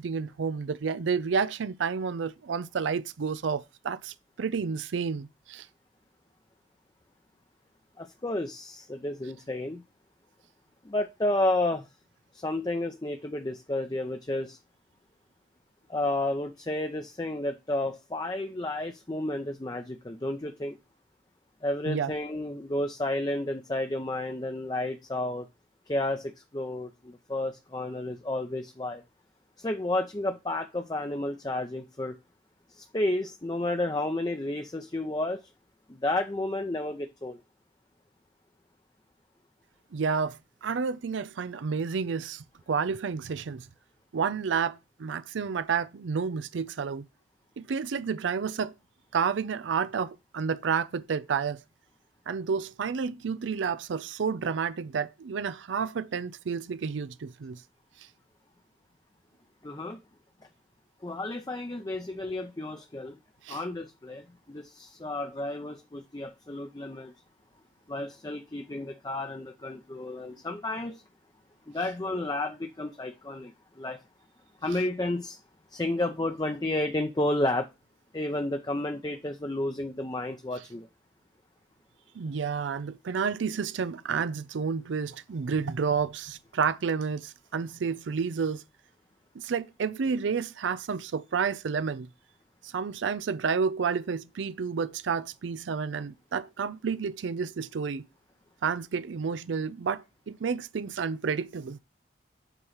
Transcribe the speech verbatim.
in home, the rea- the reaction time on the once the lights goes off, that's pretty insane. Of course, it is insane, but uh, something is need to be discussed here, which is uh, I would say this thing that uh, five lights movement is magical, don't you think? Yeah. Everything goes silent inside your mind, then lights out, chaos explodes, and the first corner is always wide. It's like watching a pack of animals charging for space. No matter how many races you watch, that moment never gets old. Yeah, f- another thing I find amazing is qualifying sessions. One lap, maximum attack, no mistakes allowed. It feels like the drivers are carving an art of, on the track with their tires. And those final Q three laps are so dramatic that even a half a tenth feels like a huge difference. Uh-huh. Qualifying is basically a pure skill on display. This uh, drivers push the absolute limits while still keeping the car under control, and sometimes that one lap becomes iconic, like Hamilton's Singapore twenty eighteen pole lap. Even the commentators were losing their minds watching it. Yeah, and the penalty system adds its own twist. Grid drops, track limits, unsafe releases. It's like every race has some surprise element. Sometimes a driver qualifies P two but starts P seven, and that completely changes the story. Fans get emotional, but it makes things unpredictable.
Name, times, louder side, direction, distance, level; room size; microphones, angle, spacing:
voice 1, 0.0-5.7 21.9-22.1 39.9-43.7 44.1-47.0 47.6-48.7 49.1-51.6 52.3-57.6 63.4-63.6 82.1-88.6 89.3-92.1 92.6-98.1 98.6-101.8, right 6 dB, 85° right, 0.4 m, -30 dB
voice 2, 8.0-9.8 10.8-11.9 12.3-14.6 15.9-20.8 21.6-25.5 25.9-29.0 29.6-32.2 32.7-35.4 35.9-37.4 59.6-60.0 61.0-63.2 63.5-67.1 67.9-71.0 71.7-74.0 74.6-75.4 75.7-77.7 78.1-80.9, left 1 dB, 20° left, 0.5 m, -31 dB
8.0 x 3.0 x 5.5 m
head